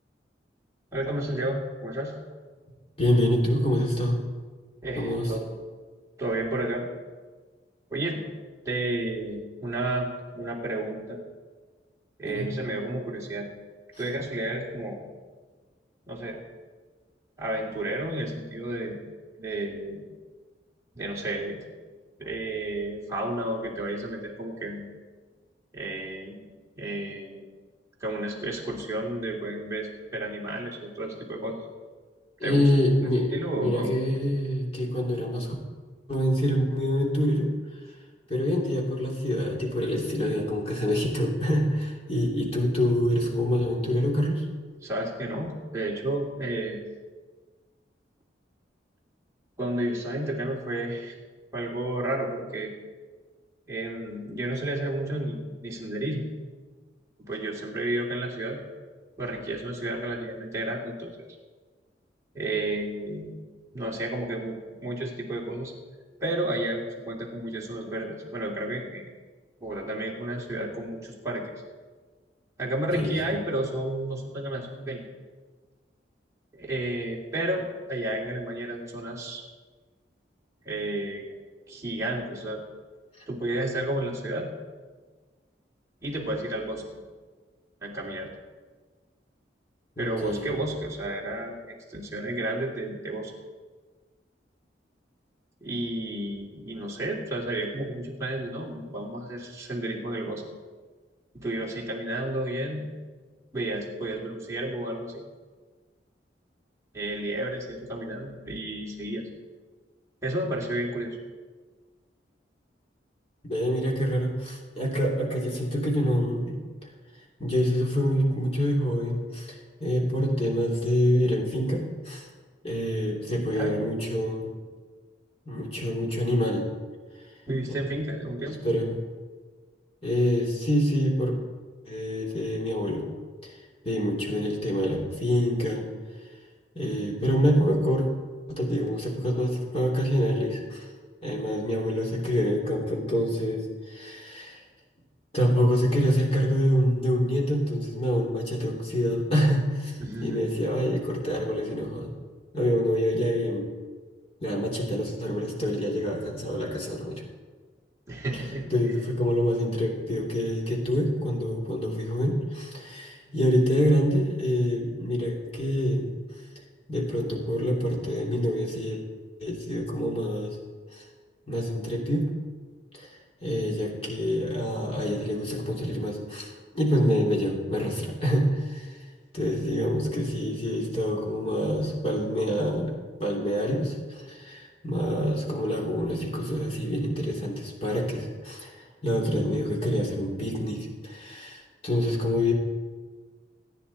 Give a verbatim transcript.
Hola, ¿cómo estás, Diego? ¿Cómo estás? Bien, bien, ¿y tú cómo has estado? Eh, ¿Cómo vas? todo, todo bien por acá. Oye, te, una, una pregunta. Eh, no sé, me Dale. dio como curiosidad. ¿Tú de casualidad eres como, no sé, aventurero en el sentido de, de, de, no sé, eh, fauna o que te vayas a meter como que eh, eh, como una ex- excursión de pues, ves, ver animales o todo ese tipo de cosas? ¿Te gusta Eh, ese mi- estilo o Mira no? que, que cuando era más joven sí era muy aventurero, pero hoy en día por la ciudad y por el estilo de vida como que se me quitó. ¿Y, y tú, tú eres como más aventurero, Carlos? Sabes que no. De hecho, eh, cuando yo estaba en intercambio fue, fue algo raro porque em, yo no solía hacer mucho ni, ni senderismo. Pues yo siempre he vivido acá en la ciudad. Barranquilla es una ciudad relativamente grande, entonces eh, no hacía como que mu- mucho ese tipo de cosas. Pero allá se cuenta con muchas zonas verdes. Bueno, creo que eh, Bogotá también es una ciudad con muchos parques. Acá en Sí, Barranquilla hay, sí. pero son, no son tan grandes, son pequeños. Eh, pero allá en Alemania eran zonas eh, gigantes. O sea, tú podías estar como en la ciudad y te puedes ir al bosque a caminar. Pero Ok. bosque, bosque, o sea, eran extensiones grandes de, de bosque. Y, y no sé, o sea, había como que muchos planes de, no, vamos a hacer senderismo en el bosque. Y tú ibas ahí caminando bien, veías, podías ver un ciervo o algo así, eh, liebres y eso caminando, y seguías. Eso me pareció bien curioso. Ve, mira qué raro. Acá, acá yo siento que yo no. Yo hice eso fue muy, mucho de joven eh, por temas de vivir en finca. Eh, se podía ¿Ya? ver mucho, mucho, mucho animal. ¿Viviste en finca un tiempo? Espero. Eh, sí, sí, por eh, de mi abuelo. Eh, mucho en el tema de la finca, eh, pero una época corta, digamos, épocas más vacacionales. Además, mi abuelo se crió en el campo, entonces tampoco se quería hacer cargo de un, de un nieto, entonces me daba un machete oxidado y me decía, vaya, corta árboles y no joda. Había uno iba allá y le daba machete a los árboles, todo el día llegaba cansado a la casa a dormir. Entonces, eso fue como lo más intrépido que, que tuve cuando, cuando fui joven. Y ahorita de grande, eh, mira que de pronto por la parte de mi novia sí he sido como más, más intrépido, eh, ya que a, a ella sí le gusta como salir más. Y pues me, me lleva, me arrastra. Entonces digamos que sí, sí he estado como más balnea, balnearios, más como lagunas y cosas así bien interesantes, parques. La otra vez me dijo que quería hacer un picnic. Entonces como bien.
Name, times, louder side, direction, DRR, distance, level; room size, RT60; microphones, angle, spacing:
voice 1, 0.9-2.2 4.8-5.5 6.2-6.9 7.9-8.2 8.6-10.1 10.3-11.2 12.2-13.5 14.0-15.0 16.1-16.4 17.4-19.0 19.4-20.0 20.9-21.6 22.2-24.9 25.7-26.4 26.8-27.4 28.0-31.6 32.4-32.7 33.3-33.9 44.8-46.8 49.6-51.1 51.5-52.7 53.7-56.3 57.2-58.6 59.2-61.1 62.3-63.3 63.7-65.7 66.2-69.0 69.6-71.5 72.6-75.0 76.5-79.4 80.6-81.3 81.7-82.6 83.3-84.5 86.0-87.0 87.8-88.3 90.0-93.3 95.6-100.4 101.3-102.9 103.5-105.2 106.9-109.3 110.2-111.2 123.5-123.8 127.5-128.6 150.0-150.5 158.1-158.7, right 1 dB, 15° right, -4 dB, 3.0 m, -31 dB
voice 2, 3.0-4.2 5.0-5.3 12.2-12.5 32.4-35.5 36.1-37.5 38.3-44.4 72.9-73.3 90.0-90.5 113.5-116.6 117.4-122.3 122.6-124.5 125.4-126.7 128.5-129.0 130.0-131.4 131.8-133.1 133.4-133.5 133.8-135.8 136.7-138.1 138.5-140.9 141.2-144.6 145.3-152.1 152.5-153.7 154.4-157.2 158.7-166.2 166.9-169.0 169.4-170.6 170.9-171.0 171.5-172.3 172.9-179.0 179.3-182.9 183.2-192.5, equal, 35° left, -1 dB, 3.1 m, -26 dB
26.0 x 9.8 x 4.3 m, 1.4 s
head